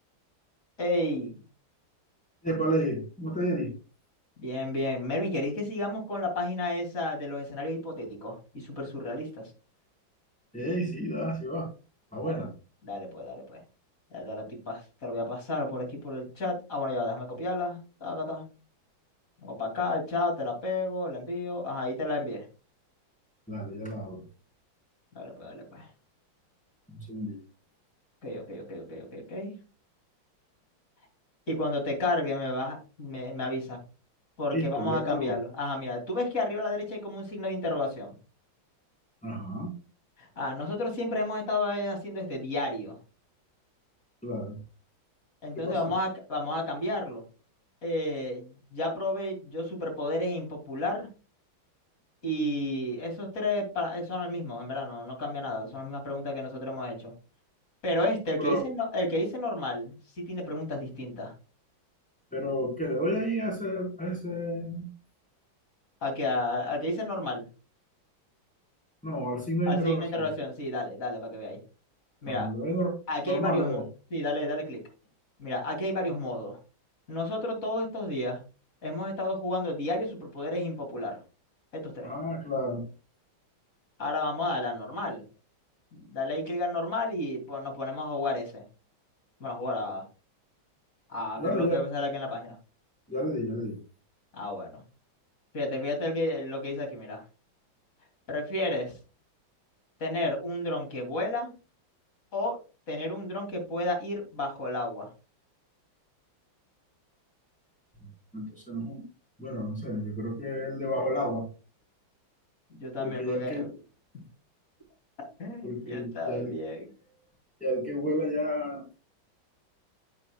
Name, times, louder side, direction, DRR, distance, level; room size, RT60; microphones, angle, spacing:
voice 1, 0.8-1.3 4.4-9.5 12.2-12.4 12.8-13.6 14.1-18.4 19.4-22.5 25.1-25.9 28.2-29.5 31.5-33.8 34.4-38.1 40.2-43.0 45.4-47.2 47.8-51.1 52.2-57.1 57.8-61.3 66.0-67.5 69.7-71.6 72.2-72.5 73.1-73.8 74.1-74.8 75.4-76.6 77.1-78.4 78.8-81.2 81.7-82.1 84.0-85.2 85.9-88.6 89.4-90.0 91.1-92.6 94.3-94.8 95.5-97.2 98.3-98.9 100.0-101.5 102.3-102.6 102.9-105.1 112.7-113.7 114.1-114.2 115.2-116.8, left 1 dB, 40° left, 0 dB, 3.1 m, -32 dB
voice 2, 2.4-3.7 10.5-11.7 12.1-12.5 23.5-24.2 26.9-27.4 34.5-35.4 39.2-39.7 44.2-44.6 45.5-45.9 58.4-58.6 62.3-64.9 69.0-70.3 72.3-72.9 73.2-73.8 82.0-82.8 91.4-91.8 93.1-93.8 108.0-109.0 109.4-111.5 113.0-113.7 115.6-116.5 117.6-118.9, equal, 5° left, -3 dB, 4.3 m, -31 dB
9.8 x 8.3 x 2.3 m, 0.34 s
omnidirectional pair, 2.2 m